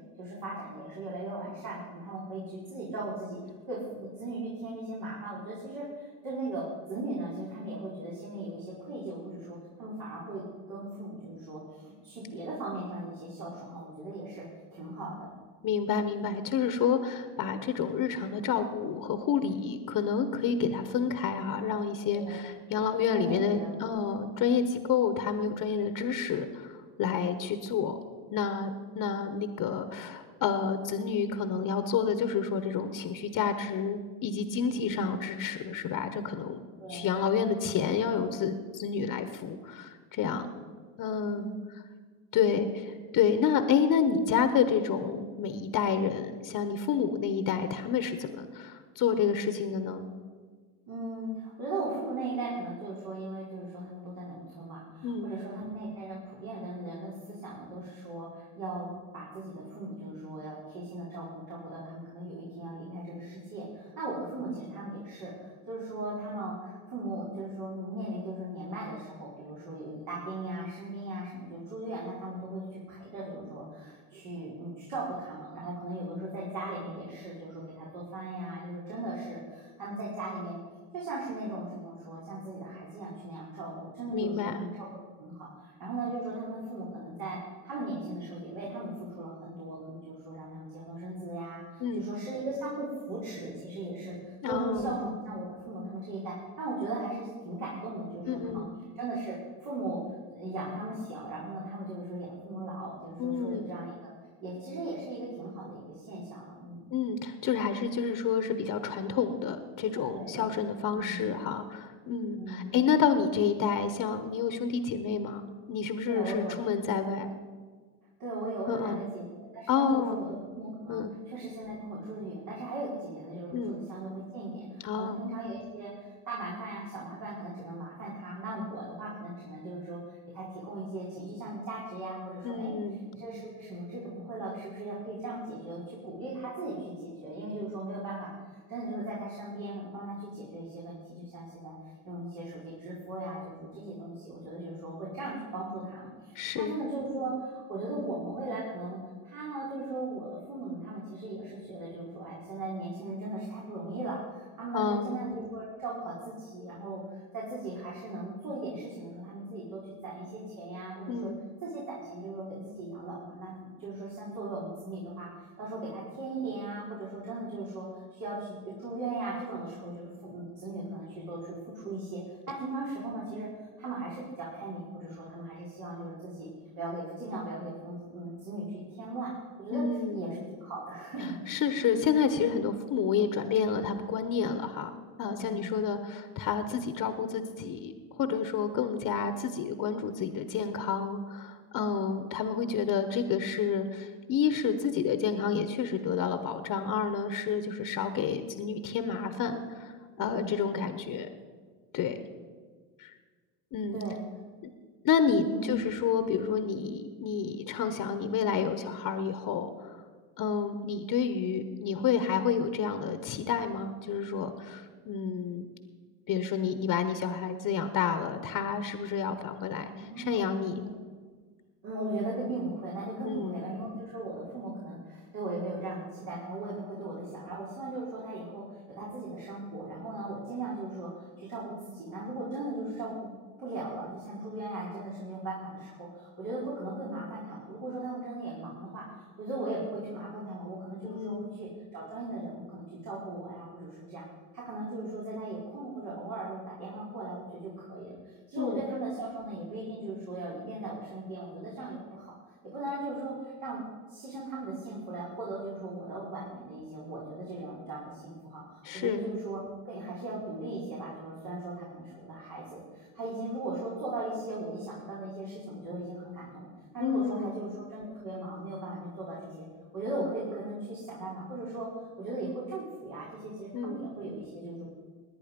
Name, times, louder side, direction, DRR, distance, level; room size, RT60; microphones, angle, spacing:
voice 1, 0.2-3.4 3.7-10.4 10.7-14.4 14.7-15.3 22.1-22.4 23.1-24.0 34.7-34.9 36.8-37.1 41.2-41.6 50.9-80.6 80.9-84.8 85.2-98.6 99.0-100.0 100.3-104.1 104.4-106.9 109.9-111.2 112.4-112.7 116.1-116.6 118.2-132.7 133.1-141.7 142.0-161.3 161.6-173.5 173.8-176.5 176.7-179.3 179.6-179.8 180.1-180.3 180.6-181.6 185.3-185.7 200.2-200.5 203.9-204.2 205.5-205.8 220.0-220.9 221.8-233.3 233.6-244.3 244.5-252.3 252.7-253.8 254.1-259.6 259.8-266.7 266.9-269.7 269.9-271.9 272.2-274.8, right 2 dB, 55° right, -6 dB, 4.6 m, -38 dB
voice 2, 15.6-28.0 28.3-36.6 36.9-40.5 41.0-41.5 42.3-50.1 55.0-55.3 84.1-84.5 91.8-92.0 94.4-95.0 98.3-98.7 103.2-103.7 106.9-115.4 115.7-117.3 118.7-119.0 119.7-120.2 120.9-121.1 123.5-123.8 124.8-125.2 132.4-133.0 146.3-146.7 154.7-155.2 161.1-161.4 179.7-180.2 181.5-184.9 185.2-201.3 201.9-202.2 203.0-203.1 203.7-204.0 204.6-204.7 205.0-210.0 210.4-215.7 216.3-220.8 223.2-223.6 241.0-241.4 248.6-248.8 258.8-259.2 267.0-267.5 273.7-274.0, left 7 dB, 50° left, 10 dB, 1.2 m, -29 dB
18.0 x 10.5 x 5.3 m, 1.5 s
supercardioid pair, 85°, 42 cm